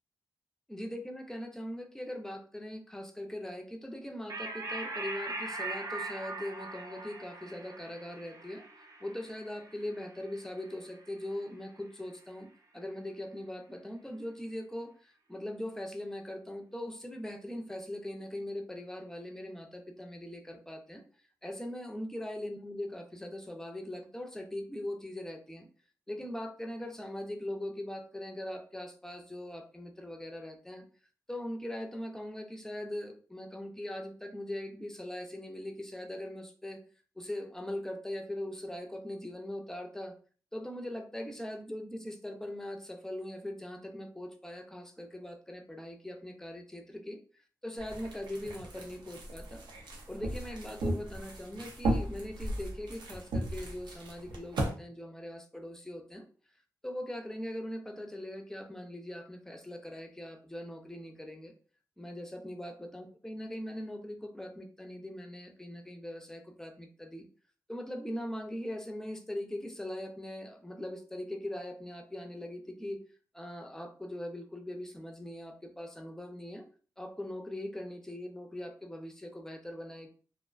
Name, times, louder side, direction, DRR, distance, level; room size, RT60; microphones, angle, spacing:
voice 1, 0.7-8.6 9.0-21.0 21.4-25.7 26.1-30.8 31.3-36.8 37.2-40.1 40.5-47.2 47.6-49.6 50.1-56.2 56.8-61.5 62.0-67.3 67.7-73.0 73.3-76.6 77.0-80.1, left 1 dB, 5° left, 4 dB, 0.5 m, -41 dB
sound 1, 4.3-11.2, right 2 dB, 45° right, 0.6 m, -41 dB
sound 2, 47.8-54.7, right 1 dB, 90° right, 0.6 m, -36 dB
2.5 x 2.1 x 2.3 m, 0.40 s
cardioid pair, 65°, 7 cm